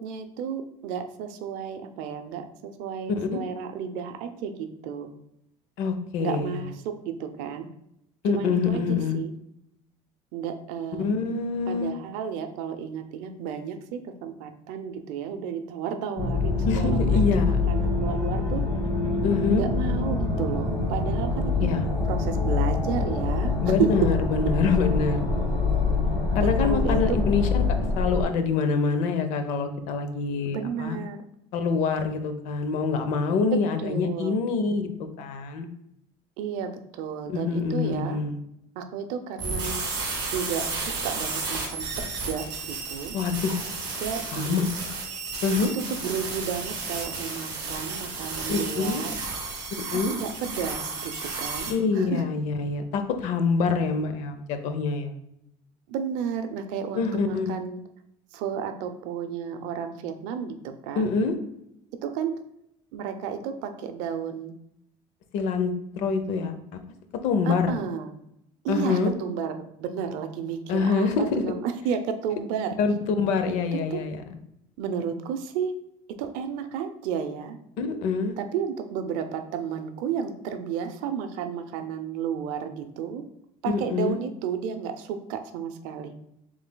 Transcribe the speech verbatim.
Nya itu nggak sesuai, apa ya, nggak sesuai Mhm. selera lidah aja gitu. Nggak Oke. masuk gitu kan. Mhm Cuman itu mhm aja sih. mhm. Nggak, eee, Mmm. padahal ya kalau ingat-ingat banyak sih kesempatan gitu ya, udah ditawar-tawarin segala macem Iya. makanan luar-luar tuh, nggak Mhm. mau gitu loh. Padahal kan itu Iya. proses belajar ya. Bener bener bener. Karena kan Tapi makanan itu Indonesia nggak selalu ada di mana-mana ya Kak, kalau kita lagi, apa, Bener. keluar gitu kan. Mau nggak mau nih adanya Betul. ini, gitu kan. Iya betul, dan Mhm itu ya, mhm mhm. aku itu karena tidak suka banget makan pedas gitu, Waduh, jadi sama. itu Mhm. tuh grogi banget kalau mau makan makanan Mhm, luar, tapi mhm. nggak pedas gitu kan. Iya iya iya, takut hambar ya Mbak ya, jatuhnya ya? Bener. Nah kayak waktu Mhm. makan pho atau pho-nya orang Vietnam gitu kan, Mhm. itu kan mereka itu pakai daun Cilantro itu ya, apa sih, ketumbar? Heeh. Ah Iya hah. ketumbar, bener lagi mikir Ah hah. apa tuh namanya, ya ketumbar. Daun ketumbar, iya Itu iya tuh iya iya. menurutku sih itu enak aja ya. Mhm. Tapi untuk beberapa temenku yang terbiasa makan makanan luar gitu, pakai daun Mhm. itu dia nggak suka sama sekali.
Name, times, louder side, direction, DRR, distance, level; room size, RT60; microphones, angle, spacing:
voice 1, 0.0-5.1 6.2-7.7 8.2-9.3 10.3-11.0 11.7-18.6 19.6-21.7 22.0-24.1 26.4-27.2 27.8-27.9 30.4-31.2 33.8-34.4 36.4-38.2 38.7-39.8 40.3-43.2 44.0-44.6 45.7-49.2 49.9-52.2 55.9-57.8 58.3-61.1 62.0-62.3 62.9-64.6 67.4-68.1 68.6-71.1 71.4-72.7 73.5-74.0 74.8-75.7 76.2-77.6 78.4-83.2 83.6-86.1, right 7 dB, 75° right, 7 dB, 0.5 m, -32 dB
voice 2, 3.1-3.4 5.8-6.6 8.2-9.2 11.0-11.9 16.7-17.6 19.2-19.6 21.6-21.9 23.6-25.3 26.3-27.6 28.0-31.0 31.5-34.9 35.2-35.7 37.3-38.4 43.1-43.6 44.3-44.7 45.4-45.7 48.5-49.0 49.9-50.1 51.7-55.2 56.9-57.6 61.0-61.3 65.3-66.8 67.2-67.7 68.7-69.1 70.7-71.4 72.8-74.2 77.8-78.4 83.7-84.2, left 5 dB, 65° left, 8 dB, 0.6 m, -25 dB
sound 1, 16.2-28.2, left 3 dB, 40° left, 1.2 m, -25 dB
sound 2, 39.4-51.7, right 3 dB, 30° right, 1.5 m, -33 dB
6.9 x 3.2 x 2.2 m, 0.80 s
cardioid pair, 170°, 13 cm